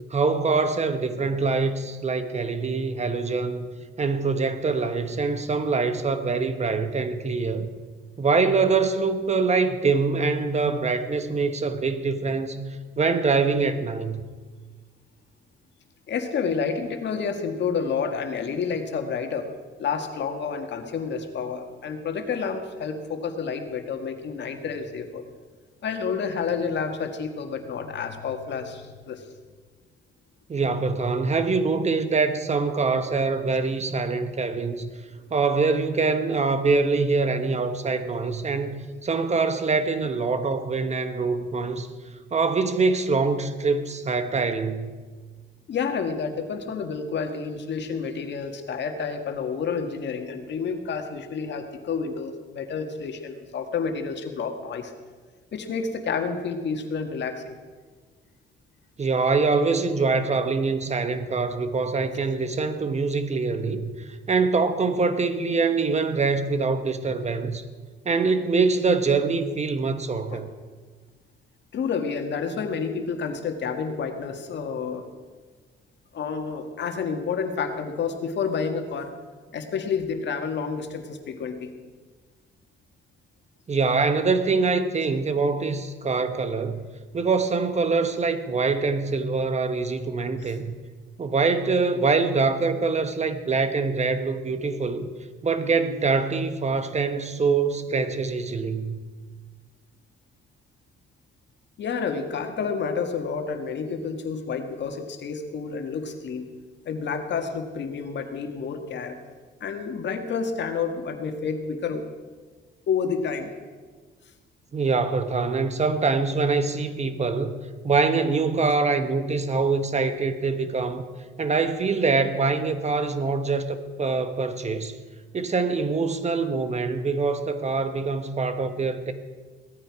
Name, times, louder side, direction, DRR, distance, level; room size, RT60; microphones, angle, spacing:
voice 1, 0.1-3.7 4.0-7.7 8.2-12.6 13.0-14.2 30.5-34.9 35.3-41.9 42.3-44.9 59.0-67.6 68.0-70.5 83.7-86.8 87.1-90.7 91.2-95.1 95.4-99.0 114.7-117.5 117.8-121.1 121.4-125.0 125.3-129.1, right 4 dB, 35° right, 10 dB, 1.2 m, -24 dB
voice 2, 16.1-19.5 19.8-25.2 25.8-29.2 45.7-54.9 55.5-57.6 70.3-70.4 71.7-75.1 76.1-79.1 79.5-81.7 90.4-90.5 101.8-106.5 106.9-109.2 109.6-112.0 112.9-113.5 117.0-117.1, left 5 dB, 65° left, 5 dB, 1.8 m, -29 dB
17.5 x 13.5 x 4.8 m, 1.4 s
cardioid pair, 90°, 20 cm